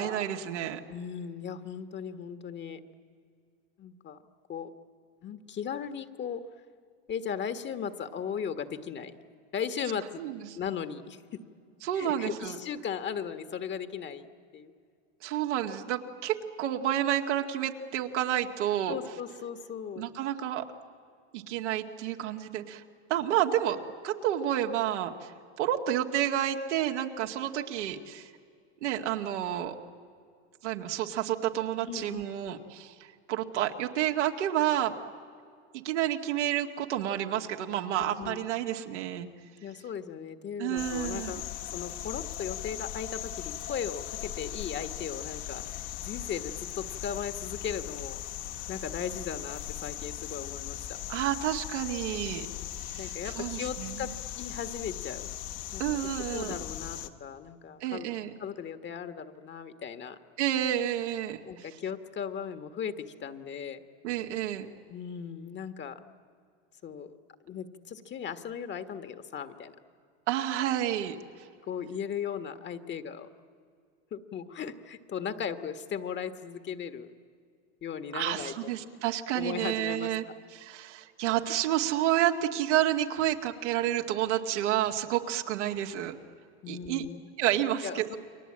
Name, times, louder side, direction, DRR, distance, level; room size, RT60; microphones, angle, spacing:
voice 1, 0.0-0.8 10.2-10.4 11.8-12.6 15.2-19.0 20.0-20.6 21.3-22.8 23.1-25.3 25.6-28.3 28.8-29.7 30.6-34.9 35.7-39.3 40.6-41.4 51.1-52.5 52.8-54.1 55.8-56.6 57.8-58.3 60.4-61.6 64.0-64.7 70.3-71.2 78.1-80.2 80.5-86.2 86.7-87.1 87.4-88.2, right 12 dB, 85° right, 3 dB, 2.1 m, -30 dB
voice 2, 0.9-2.8 3.8-4.2 4.5-4.7 5.2-6.4 7.1-9.2 9.5-10.2 10.5-11.4 11.9-14.3 14.5-14.7 18.9-20.1 31.8-32.2 37.9-38.5 39.6-48.2 48.7-51.0 53.0-55.3 55.7-55.8 56.3-58.1 58.4-60.2 61.4-63.8 64.9-66.0 66.8-67.1 67.4-69.7 71.6-73.3 74.1-77.1 77.8-78.5 79.3-80.3 86.6-87.3 87.8-88.2, left 7 dB, 30° left, 10 dB, 1.6 m, -37 dB
sound 1, 40.8-57.1, left 12 dB, 60° left, 1.7 m, -39 dB
30.0 x 22.5 x 8.8 m, 2.3 s
supercardioid pair, 110°, 34 cm